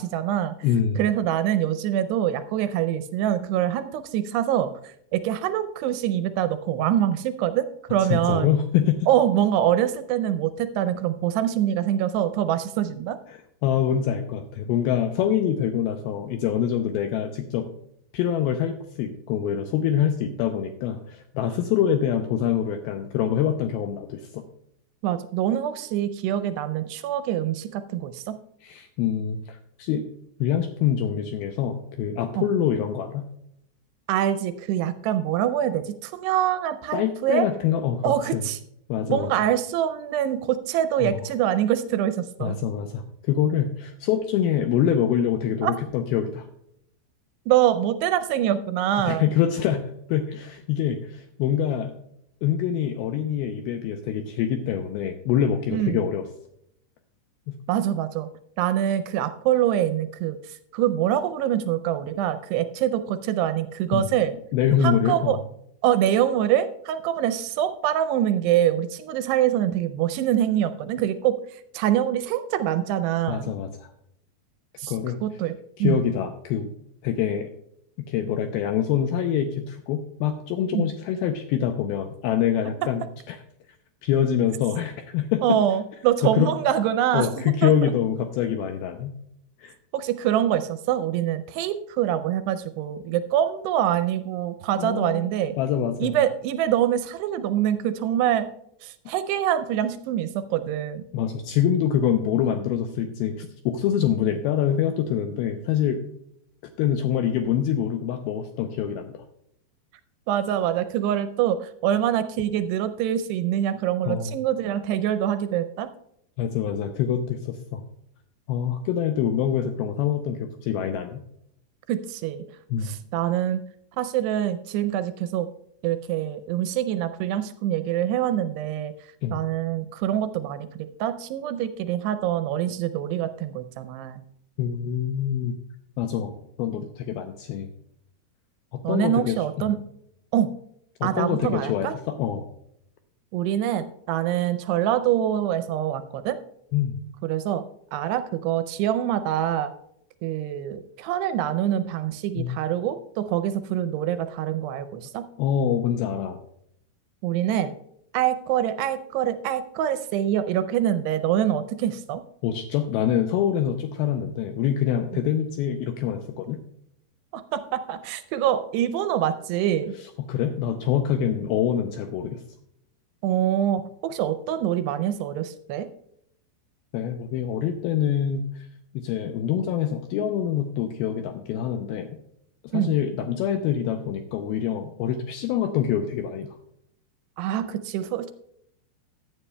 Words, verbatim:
잖아. 음. 그래서 나는 요즘에도 약국에 갈 일 있으면 그걸 한 톡씩 사서 이렇게 한 움큼씩 입에다 넣고 왕왕 씹거든? 아, 그러면 진짜로? 어, 뭔가 어렸을 때는 못했다는 그런 보상 심리가 생겨서 더 맛있어진다? 아, 뭔지 알 것 같아. 뭔가 성인이 되고 나서 이제 어느 정도 내가 직접 필요한 걸 살 수 있고 뭐 이런 소비를 할 수 있다 보니까 나 스스로에 대한 보상으로 약간 그런 거 해봤던 경험 나도 있어. 맞아. 너는 혹시 기억에 남는 추억의 음식 같은 거 있어? 음, 혹시 불량식품 종류 중에서 그 어. 아폴로 이런 거 알아? 알지. 그 약간 뭐라고 해야 되지? 투명한 빨대 파이프에? 같은 거? 어, 어, 그치. 그치. 맞아, 뭔가 맞아. 알 수 없는 고체도 어, 액체도 아닌 것이 들어있었어. 맞아, 맞아. 그거를 수업 중에 몰래 먹으려고 되게 아, 노력했던 기억이 나. 너 못된 학생이었구나. 그렇진 않은데 이게 뭔가 은근히 어린이의 입에 비해서 되게 길기 때문에 몰래 먹기가 되게 음, 어려웠어. 맞아, 맞아. 나는 그 아폴로에 있는 그, 그걸 뭐라고 부르면 좋을까, 우리가? 그 액체도 고체도 아닌 음, 그것을 내용물을 한꺼번에, 어, 어, 내용물을 한꺼번에 쏙 빨아먹는 게 우리 친구들 사이에서는 되게 멋있는 행위였거든. 그게 꼭 잔여물이 살짝 남잖아. 맞아, 맞아. 그거를 그것도, 기억이 음, 나. 그 되게 이렇게 뭐랄까 양손 사이에 이렇게 두고 막 조금 조금씩 음. 살살 비비다 보면 안에가 약간 비어지면서 어, 너 아, 그런 전문가구나. 어, 그 기억이 너무 갑자기 많이 나네. 혹시 그런 거 있었어? 우리는 테이프라고 해가지고 이게 껌도 아니고 과자도 어, 아닌데 맞아, 맞아. 입에 입에 넣으면 사르르 녹는 그 정말 해괴한 불량식품이 있었거든. 맞아. 지금도 그건 뭐로 만들어졌을지 옥수수 전분일까라는 생각도 드는데 사실 그때는 정말 이게 뭔지 모르고 막 먹었었던 기억이 난다. 맞아, 맞아. 그거를 또 얼마나 길게 늘어뜨릴 수 있느냐 그런 걸로 어, 친구들이랑 대결도 하기도 했다. 맞아, 맞아. 그것도 있었어. 어, 학교 다닐 때 문방구에서 그런 거 사 먹었던 기억 갑자기 많이 나네. 그치. 음, 나는 사실은 지금까지 계속 이렇게 음식이나 불량식품 얘기를 해왔는데 음. 나는 그런 것도 많이 그립다. 친구들끼리 하던 어린 시절 놀이 같은 거 있잖아. 음, 맞아. 그런 놀이 되게 많지. 어떤 거 너네는 되게, 혹시 주- 음, 어떤, 어, 아, 어떤 거 나부터 되게 말할까? 좋아했었어? 어. 우리는, 나는 전라도에서 왔거든? 음, 그래서 알아? 그거 지역마다 그 편을 나누는 방식이 음. 다르고 또 거기서 부르는 노래가 다른 거 알고 있어? 어, 뭔지 알아. 우리는 알 거를 알 거를 알 거를 세요 이렇게 했는데 너는 어떻게 했어? 어, 진짜? 나는 서울에서 쭉 살았는데, 우리 그냥 대대문지 이렇게만 했었거든? 그거 일본어 맞지? 어, 그래? 나 정확하게는 어원은 잘 모르겠어. 어, 혹시 어떤 놀이 많이 했어 어렸을 때? 네, 우리 어릴 때는 이제 운동장에서 막 뛰어노는 것도 기억에 남긴 하는데, 응. 사실 남자애들이다 보니까 오히려 어릴 때 피시방 갔던 기억이 되게 많이 나. 아, 그치.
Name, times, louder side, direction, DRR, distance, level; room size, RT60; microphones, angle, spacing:
voice 1, 0.0-0.5 1.0-8.5 9.1-13.2 25.0-28.4 32.4-32.5 34.1-37.5 38.0-38.6 39.1-42.6 45.6-45.7 47.5-49.3 55.7-56.0 57.7-58.3 58.6-60.4 60.7-64.3 64.8-65.4 65.8-73.5 74.8-74.9 75.2-75.5 75.8-76.0 80.7-80.9 85.4-87.7 89.9-95.6 96.0-98.5 98.8-101.0 110.3-115.9 121.9-122.4 122.8-123.6 124.0-125.5 125.8-128.9 129.3-130.7 131.0-134.2 138.8-139.8 140.3-140.5 141.0-141.9 143.3-146.4 147.2-147.6 147.9-149.7 150.2-155.2 157.2-157.7 158.1-162.2 167.3-169.9 173.2-175.9 182.7-182.9 187.4-188.3, right 11 dB, 80° right, 11 dB, 2.6 m, -25 dB
voice 2, 0.6-1.0 8.1-9.1 13.3-17.7 18.1-24.4 28.6-30.1 30.4-33.3 36.9-38.5 38.9-39.3 41.0-41.2 42.4-46.5 49.0-51.9 52.4-56.2 57.5-57.6 63.9-64.1 64.5-65.4 73.3-73.9 74.8-75.2 75.8-76.7 77.0-77.5 78.0-83.4 84.0-85.6 86.2-86.5 87.1-89.2 89.6-89.8 94.8-95.2 95.6-96.2 101.1-106.0 106.6-109.1 114.1-114.4 116.4-117.8 118.5-121.2 122.7-122.9 129.2-129.4 134.6-135.6 136.0-137.7 138.7-139.7 141.0-142.5 146.7-147.0 152.4-152.6 155.4-156.4 162.4-166.6 170.2-172.4 176.9-178.7 178.9-182.1 182.7-186.6, left 9 dB, 85° left, 6 dB, 2.2 m, -25 dB
15.0 x 9.7 x 2.2 m, 0.73 s
omnidirectional pair, 5.0 m